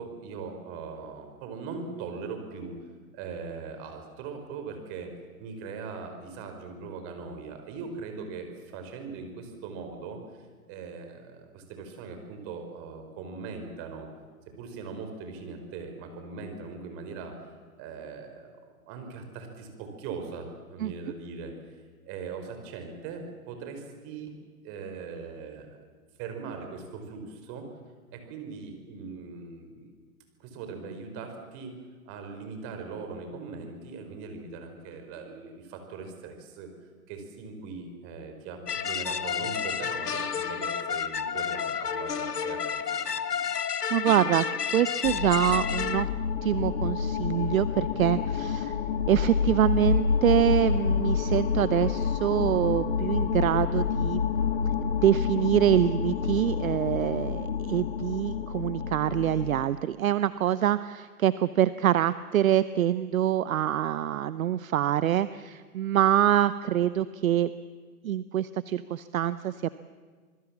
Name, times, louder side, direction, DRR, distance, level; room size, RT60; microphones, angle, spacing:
voice 1, 0.0-2.7 3.1-5.1 5.4-14.1 14.6-17.3 17.8-18.6 18.9-21.5 22.0-24.3 24.6-25.7 26.2-27.7 28.1-30.0 30.4-31.8 32.1-36.7 37.1-43.1, right 5 dB, 30° right, 6 dB, 4.7 m, -40 dB
sound 1, 38.7-46.1, left 7 dB, 85° left, 1.3 m, -31 dB
voice 2, 43.9-44.4 44.7-46.1 46.4-48.8 49.1-54.2 55.0-67.5 68.0-69.7, right 11 dB, 60° right, 15 dB, 0.9 m, -25 dB
sound 2, 45.0-59.6, left 6 dB, 45° left, 1.6 m, -28 dB
26.5 x 21.0 x 7.4 m, 1.5 s
hypercardioid pair, 135°, 46 cm